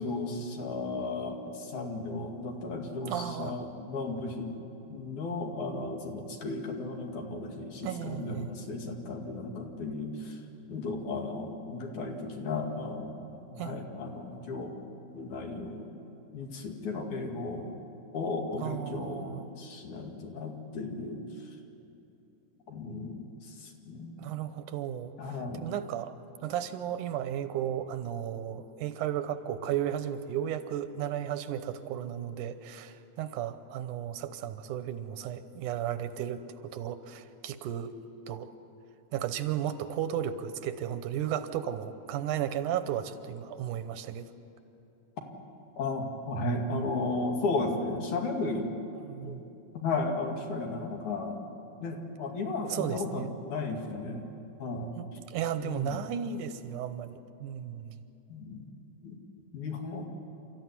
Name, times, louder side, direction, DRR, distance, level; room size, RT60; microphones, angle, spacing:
voice 1, 0.0-4.6 4.9-10.4 10.7-14.8 15.1-15.9 16.3-17.7 18.1-21.6 22.7-24.3 25.2-25.7 45.8-48.8 49.2-49.4 49.8-51.4 51.8-54.2 54.6-54.9 55.6-56.0 58.3-58.7 59.0-59.2 59.5-60.1, left 3 dB, 75° left, 2 dB, 3.5 m, -35 dB
voice 2, 3.1-3.5 7.8-8.5 13.6-13.8 18.6-19.5 24.2-25.1 25.6-26.1 26.4-38.0 38.3-38.5 39.1-44.3 49.1-49.5 52.6-53.3 55.0-58.1, right 10 dB, 85° right, 11 dB, 2.4 m, -34 dB
28.5 x 14.0 x 9.7 m, 2.8 s
omnidirectional pair, 3.5 m